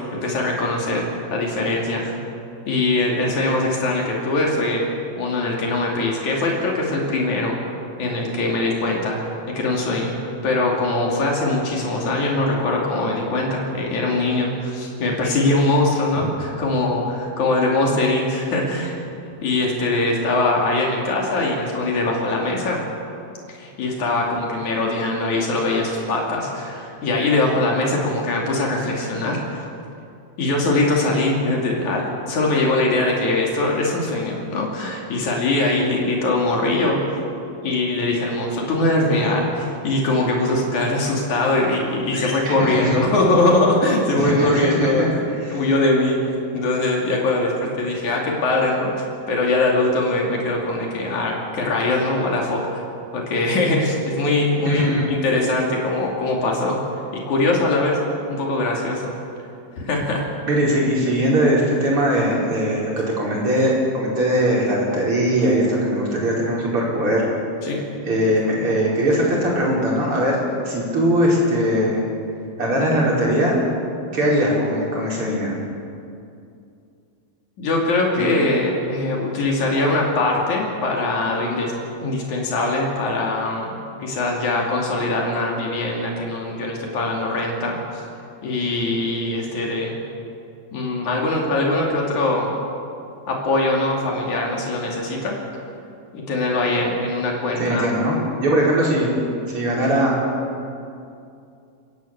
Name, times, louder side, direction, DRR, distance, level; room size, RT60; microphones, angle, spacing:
voice 1, 0.0-2.1 2.7-4.9 5.2-7.6 8.0-10.2 10.4-19.0 19.4-22.8 23.5-29.6 30.4-37.2 37.6-45.2 45.5-52.6 53.1-56.8 57.3-59.1 59.8-60.2 67.6-67.8 77.6-81.7 82.0-88.0 88.4-90.0 90.7-92.6 93.3-95.4 96.1-97.9, left 2 dB, 80° left, -2 dB, 4.1 m, -22 dB
voice 2, 42.4-43.0 44.2-44.9 45.4-45.6 54.6-55.1 60.5-67.2 68.0-70.4 70.7-72.0 72.6-73.5 74.1-75.6 78.2-78.3 97.6-99.1 99.5-100.2, equal, 45° right, -4 dB, 5.7 m, -20 dB
29.5 x 10.5 x 8.7 m, 2.5 s
omnidirectional pair, 3.3 m